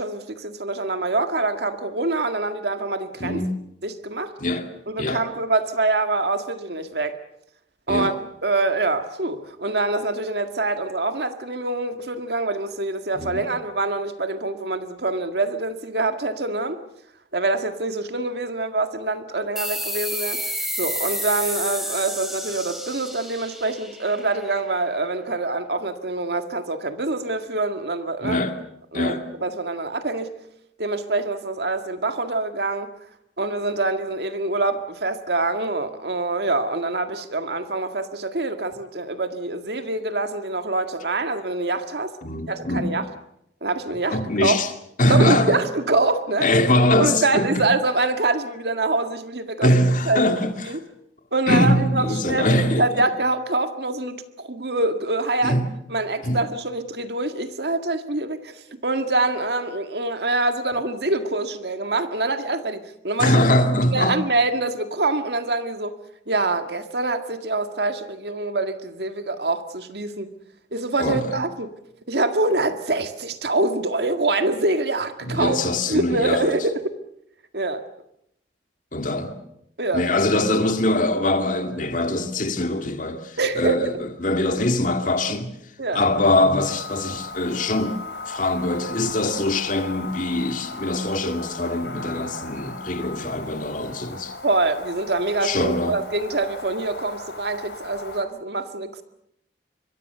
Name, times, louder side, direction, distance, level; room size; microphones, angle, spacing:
voice 1, 0.0-3.4 3.8-4.3 4.9-7.2 7.9-16.8 17.3-20.4 20.8-28.4 28.9-30.3 30.8-32.9 33.4-42.1 42.5-43.1 43.6-44.6 45.1-46.5 46.9-49.7 50.1-50.4 50.7-50.8 51.3-55.6 55.9-63.4 63.9-65.9 66.3-70.3 70.7-71.7 72.1-75.6 75.9-76.9 77.5-77.8 79.8-80.1 83.4-83.9 85.8-86.0 94.4-99.0, right 2 dB, 65° right, 1.9 m, -25 dB
voice 2, 3.2-3.5 4.4-4.7 5.0-5.2 7.9-8.1 13.2-13.5 28.2-28.6 28.9-29.3 42.2-43.0 44.1-44.7 45.0-45.6 46.4-47.6 49.6-50.8 51.5-52.9 55.4-55.7 56.2-56.4 63.2-64.2 71.0-71.3 75.2-76.5 78.9-79.4 79.9-85.5 85.9-88.0 88.3-94.3 95.4-96.0, left 1 dB, 45° left, 2.2 m, -22 dB
sound 1, 19.6-24.7, equal, ahead, 3.2 m, -30 dB
sound 2, 86.6-98.2, left 2 dB, 80° left, 3.8 m, -37 dB
24.5 x 22.5 x 6.8 m
head